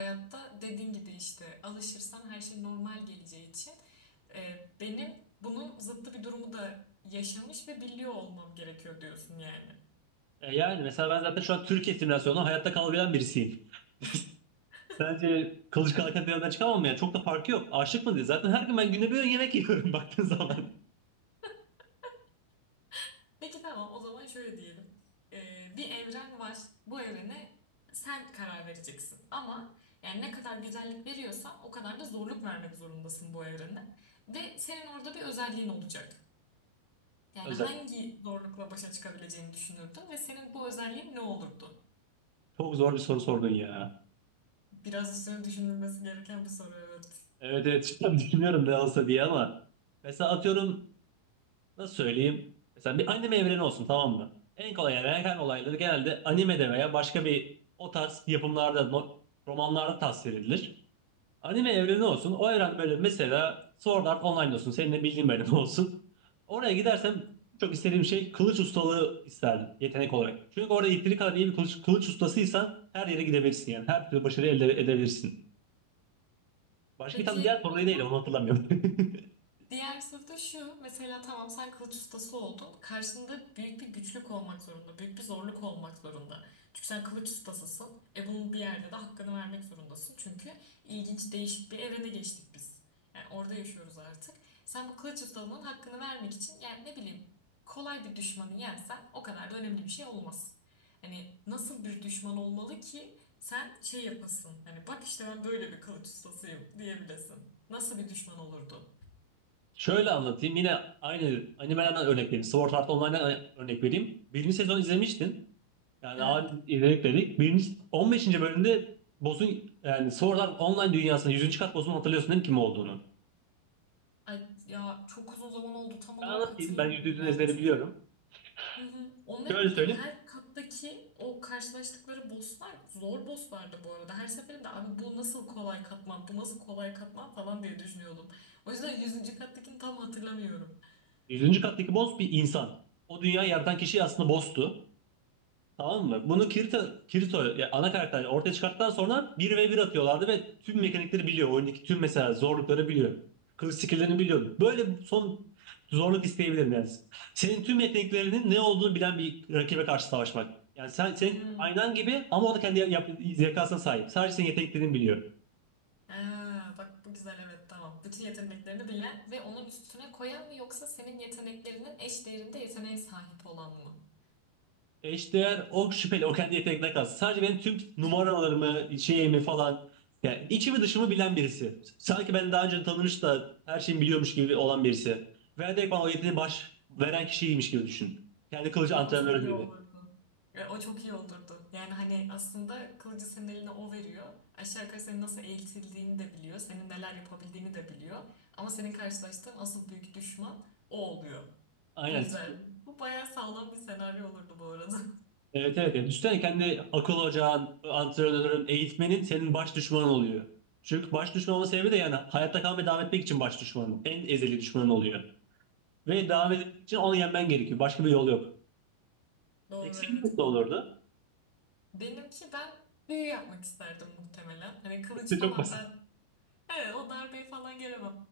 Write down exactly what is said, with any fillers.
Hayatta dediğin gibi işte alışırsan her şey normal geleceği için e, benim bunun zıttı bir durumu da yaşamış ve biliyor olmam gerekiyor diyorsun yani. E yani mesela ben zaten şu an Türkiye simülasyonunda hayatta kalabilen birisiyim. Sence Kılıç Kalkan Devri'nden çıkamam mı yani? Çok da farkı yok. Aşık mı diye. Zaten her gün ben günde bir öğün yemek yiyorum baktığın zaman. Peki tamam, o zaman şöyle diyelim. Ee, bir evren var. Bu evrene sen karar vereceksin. Ama yani ne kadar güzellik veriyorsan o kadar da zorluk vermek zorundasın bu evrene. Ve senin orada bir özelliğin olacak. Yani Özel. hangi zorlukla başa çıkabileceğini düşünürdün ve senin bu özelliğin ne olurdu? Çok zor bir soru sordun ya. Biraz üstüne düşünülmesi gereken bir soru, evet. Evet evet şu an düşünüyorum ne olsa diye ama. Mesela atıyorum nasıl söyleyeyim? Mesela bir anime evreni olsun, tamam mı? En kolay yani erken olayları genelde animede veya başka bir o tarz yapımlarda, no- romanlarda tasvir edilir. Anime evreni olsun. O evren böyle mesela Sword Art Online olsun. Senin de bildiğin bölüm olsun. Oraya gidersem çok istediğim şey kılıç ustalığı isterdim yetenek olarak. Çünkü orada yeteri kadar iyi bir kılıç, kılıç ustasıysan her yere gidebilirsin yani. Her türlü başarı elde edebilirsin. Başka tam diğer Peki soruyu değil, onu hatırlamıyorum. diğer soru da şu. Mesela tamam, sen kılıç ustası oldun. Karşında büyük bir güçlük olmak zorunda. Büyük bir zorluk olmak zorunda. Çünkü sen kılıç ustasısın. E bunun bir yerde de hakkını vermek zorundasın. Çünkü ilginç, değişik bir evrene geçtik biz. Yani orada yaşıyoruz artık. Sen bu kılıç ustalığının hakkını vermek için yani ne bileyim, kolay bir düşmanı yensen o kadar da önemli bir şey olmaz. Hani nasıl bir düşman olmalı ki sen şey yapasın. Hani bak işte ben böyle bir kılıç ustasıyım diyebilesin. Nasıl bir düşman olurdu? Şöyle anlatayım. Yine aynı animelerden örnek vereyim. Sword Art Online'dan örnek vereyim. Birinci sezon izlemiştin. Yani Evet. abi izledik dedik. Birinci, on beşinci bölümde boss'un yani Sword Art Online dünyasında yüzüncü kat boss'un hatırlıyorsun değil mi kim olduğunu? Ay ya, çok uzun zaman oldu, tam Ben olarak anlatayım. Ben yüzde hatırlamıyorum. yüzünü ezbere Evet. biliyorum. Hı hı. Onların Şöyle bir de söyleyeyim. her kattaki o karşılaştıkları bosslar zor bosslardı bu arada. Her seferinde abi bu nasıl kolay katman, bu nasıl kolay katman falan diye düşünüyordum. O yüzden yüzüncü kattakini tam hatırlamıyorum. Yüzüncü kattaki boss bir insan. O dünyayı yaratan kişi aslında boss'tu. Tamam mı? Bunu Kirito, Kirito yani ana karakter ortaya çıkarttıktan sonra bir ve bir atıyorlardı ve tüm mekanikleri biliyor. Oyundaki tüm mesela zorlukları biliyor. Kılıç skill'lerini biliyor. Böyle son zorluk isteyebilirim yani. Senin tüm yeteneklerinin ne olduğunu bilen bir rakibe karşı savaşmak. Yani sen, senin Hmm. aynan gibi ama o da kendi yap, zekasına sahip. Sadece senin yeteneklerini biliyor. Aa, bak bu güzel, evet, tamam. Bütün yeteneklerini bilen ve onun üstüne koyan mı, yoksa senin yeteneklerinin eş değerinde yeteneğe sahip olan mı? Eşdeğer o şüpheli. O kendi yetenekine kalsın. Sadece benim tüm numaralarımı, şeyimi falan yani içimi dışımı bilen birisi. Sanki ben daha önce tanımış da her şeyi biliyormuş gibi olan birisi. Veya direkt bana o yeteneği baş veren kişiymiş gibi düşün. Kendi kılıcı O çok antrenörü iyi gibi. olurdu. E, O çok iyi olurdu. Yani hani aslında kılıcı senin eline o veriyor. Aşağı yukarı senin nasıl eğitildiğini de biliyor. Senin neler yapabildiğini de biliyor. Ama senin karşılaştığın asıl büyük düşman o oluyor. Bu Aynen. güzel. Bu bayağı sağlam bir senaryo olurdu bu arada. Evet evet. Yani düşünsene kendi akıl ocağın, antrenörün, eğitmenin senin baş düşmanın oluyor. Çünkü baş düşman olma sebebi de yani hayatta kalmaya devam etmek için baş düşmanın. En ezeli düşmanın oluyor. Ve devam etmek için onu yenmen gerekiyor. Başka bir yol yok. Doğru, Eksik evet. mutlu olurdu. Benimki, ben büyü yapmak isterdim muhtemelen. Hani kılıç Çok falan basit. ben, evet, o darbeye falan gelemem.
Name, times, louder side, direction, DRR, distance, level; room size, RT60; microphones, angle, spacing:
voice 1, 0.0-5.2 5.4-6.8 7.0-9.8 14.0-14.2 14.7-15.0 20.5-20.6 21.4-21.5 22.0-22.1 22.9-23.1 23.4-24.9 25.3-27.5 27.9-36.2 37.3-41.8 44.7-47.2 67.0-67.3 77.1-78.0 79.7-92.7 93.1-97.2 97.7-100.5 100.8-103.1 103.4-108.8 116.2-116.4 124.3-127.8 128.8-141.0 161.1-161.8 166.1-173.9 178.0-178.2 188.9-190.1 190.5-200.6 200.9-201.5 202.1-205.1 216.3-216.6 219.7-220.8 221.9-222.8 223.1-225.9 226.7-228.1, left 2 dB, 35° left, 1 dB, 3.8 m, -41 dB
voice 2, 10.4-14.2 15.0-15.5 15.7-20.6 37.4-37.7 42.6-43.9 47.4-49.5 50.0-50.8 51.8-52.4 52.8-54.3 54.6-57.4 57.8-59.1 59.5-60.7 61.4-63.5 63.8-65.9 66.5-67.2 67.6-75.2 77.0-79.1 109.8-114.1 114.3-115.3 116.0-118.8 119.2-119.6 119.8-123.0 126.2-127.9 128.3-128.8 129.5-130.0 141.3-142.7 143.1-144.7 145.8-153.1 153.6-155.3 155.6-160.5 160.8-165.2 175.0-179.8 180.2-181.7 182.0-185.2 185.6-188.1 188.5-189.7 202.0-202.3 205.5-210.4 210.9-215.2 216.1-218.4 219.9-220.8 225.3-225.7, right 10 dB, 80° right, 8 dB, 3.1 m, -28 dB
27.5 x 14.5 x 3.3 m, 0.40 s
omnidirectional pair, 4.5 m